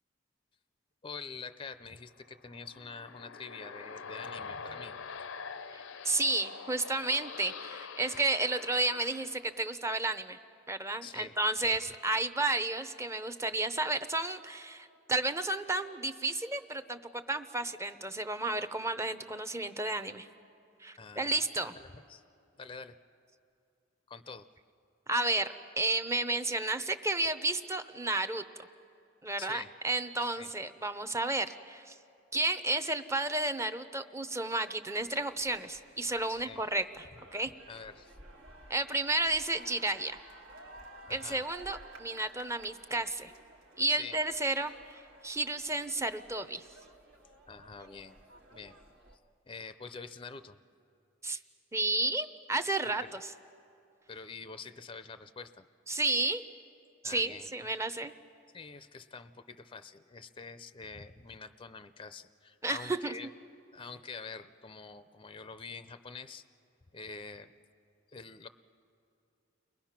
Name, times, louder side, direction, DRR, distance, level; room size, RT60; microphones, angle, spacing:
voice 1, 1.0-4.9 11.0-11.3 11.6-11.8 21.0-21.5 21.7-22.2 22.6-23.0 24.1-24.5 29.4-29.7 30.4-30.5 36.3-36.6 37.7-38.2 41.1-41.4 43.9-44.2 47.5-48.2 48.5-48.8 49.5-50.6 53.0-53.1 54.1-55.7 57.0-57.7 58.5-63.3 63.7-66.4 66.9-67.5 68.1-68.5, left 4 dB, 25° left, 11 dB, 0.5 m, -46 dB
sound 1, 2.3-9.8, left 5 dB, 80° left, 0.7 m, -45 dB
voice 2, 5.7-10.4 10.7-20.3 20.8-21.7 25.1-25.5 25.8-28.4 29.2-31.9 32.3-37.1 37.3-37.5 38.7-40.2 41.1-43.3 43.8-46.6 51.2-51.4 51.7-53.3 55.9-56.4 57.0-58.1 62.6-63.1, right 2 dB, 15° right, 10 dB, 0.7 m, -32 dB
sound 2, 35.0-49.2, right 1 dB, 75° right, 1.6 m, -54 dB
30.0 x 22.0 x 5.9 m, 2.6 s
head